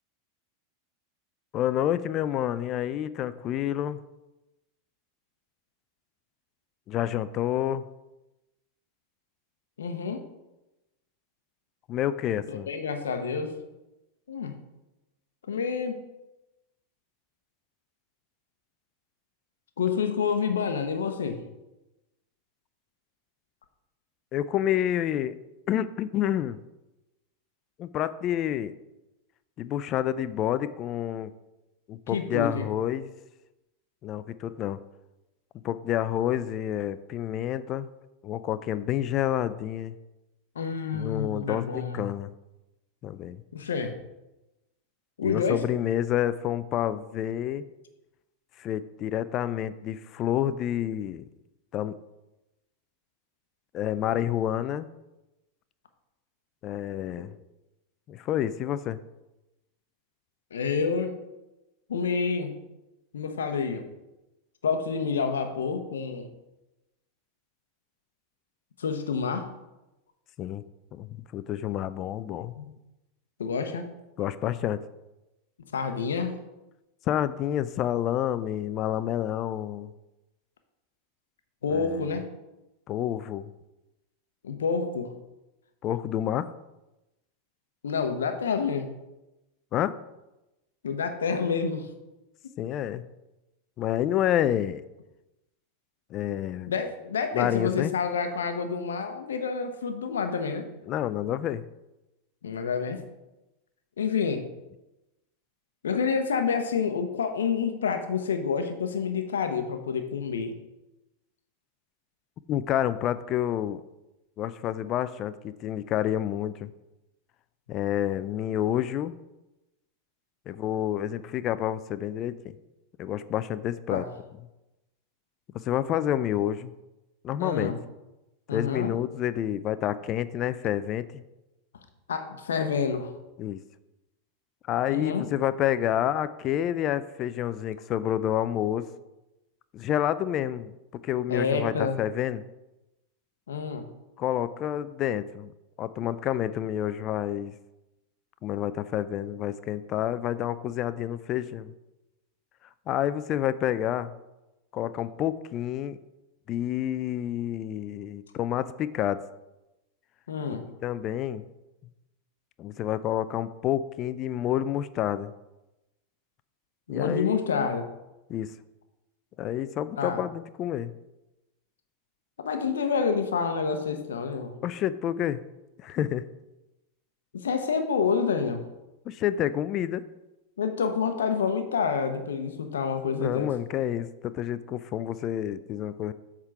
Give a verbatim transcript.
Boa noite, meu mano. E aí, tranquilo? Já jantou? Comeu o quê, Tô assim? bem, graças a Deus. Hum, comi cuscuz com ovo e banana. E você? Eu comi um prato de, de buchada de bode com um pouco de Quitute. arroz. Não, que tudo não. Com um pouco de arroz e eh, pimenta. Uma coquinha bem geladinha. E uma Hum, é dose de bom. cana também. Você? E Os a dois? sobremesa foi um pavê feito diretamente de flor de tam- eh, marihuana. E foi isso, e você? Eu comi, como eu falei, flocos de milho ao vapor com frutos do mar. Sim, frutos do mar, bom, bom. Tu gosta? Gosto bastante. Sardinha. Sardinha, salame, malamelão, Porco, né? polvo, O porco. porco do mar. Não, da terra mesmo. Hã? O da terra mesmo. Sim, é. Mas aí não é, é De- Depende, se marinhos, você né? salgar com a água do mar, vira fruto do mar também, né? Não, nada a ver. Nada a ver. Enfim. Eu queria saber assim, o, qual- um, um prato que você gosta que você me indicaria para poder comer. Hum, Cara, um prato que eu gosto de fazer bastante, que te indicaria muito, é miojo. Eu vou exemplificar para você bem direitinho. Eu gosto bastante desse prato. Tá. Você vai fazer o miojo, normalmente. Hum. Três Uhum. minutos ele vai estar quente, né? Fervente. Ah, fervendo. Isso. Aí você Uhum. vai pegar aquele eh, feijãozinho que sobrou do almoço, gelado mesmo, porque o miojo não vai estar Eita. fervendo. Hum. Coloca dentro. Automaticamente o miojo vai, como ele vai estar fervendo, vai esquentar, vai dar uma cozinhadinha no feijão. Aí você vai pegar, colocar um pouquinho de tomates picados. E Hum. também você vai colocar um pouquinho de molho mostarda. E Molho de aí, mostarda. isso. Aí só botar pra Tá. dentro e comer. Rapaz, tu não tem vergonha de falar um negócio desse não, Daniel. Oxente, por quê? Isso é ceboso, Daniel. Oxente, é comida. Eu tô com vontade de vomitar depois de escutar uma coisa Não, mano, dessa. que é isso? Tanta gente com fome, você diz uma coisa.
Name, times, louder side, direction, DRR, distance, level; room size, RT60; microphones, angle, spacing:
voice 1, 1.5-4.0 6.9-7.8 11.9-12.7 24.3-25.4 25.7-26.6 27.8-28.7 29.6-31.3 31.9-33.1 34.0-34.8 35.6-37.9 38.2-40.0 40.9-42.3 43.0-43.4 45.2-47.6 48.6-51.3 51.7-52.0 53.7-54.9 56.6-57.3 58.1-59.0 70.4-70.6 70.9-72.5 74.2-74.8 77.1-79.9 81.7-82.1 82.9-83.5 85.8-86.5 89.7-90.0 92.6-93.1 93.8-94.8 96.1-96.7 97.3-97.9 100.9-101.6 112.5-113.8 114.4-116.7 117.7-119.2 120.5-122.5 123.0-124.0 125.5-126.7 127.2-127.7 128.5-131.2 133.4-133.6 134.7-138.9 139.7-140.7 141.0-142.4 144.2-145.5 145.8-147.5 148.4-151.7 152.9-154.1 154.7-156.0 156.5-159.2 160.6-161.4 162.6-165.3 166.9-167.7 168.3-168.5 169.4-170.9 174.6-175.4 175.8-176.3 179.1-180.0 183.2-186.1, left 11 dB, 40° left, 14 dB, 0.4 m, -29 dB
voice 2, 9.8-10.2 12.5-13.5 14.3-14.5 15.5-16.0 19.8-21.4 32.1-32.6 40.6-42.0 43.5-43.9 45.2-45.6 60.5-61.2 61.9-62.5 63.1-63.9 64.6-66.3 68.8-69.5 72.6-72.7 73.4-73.9 75.7-76.4 81.6-82.3 84.4-85.1 87.8-88.9 90.8-91.9 96.7-100.6 102.4-103.0 104.0-104.4 105.8-110.5 123.9-124.0 127.4-127.8 128.5-128.9 132.1-133.1 134.9-135.2 141.3-142.0 143.5-143.9 160.3-160.6 166.9-167.8 170.0-170.2 172.4-174.5 177.3-178.6 180.6-183.5, left 6 dB, 80° left, 7 dB, 0.8 m, -28 dB
7.8 x 3.7 x 5.7 m, 0.98 s
hypercardioid pair, 95°, 0 cm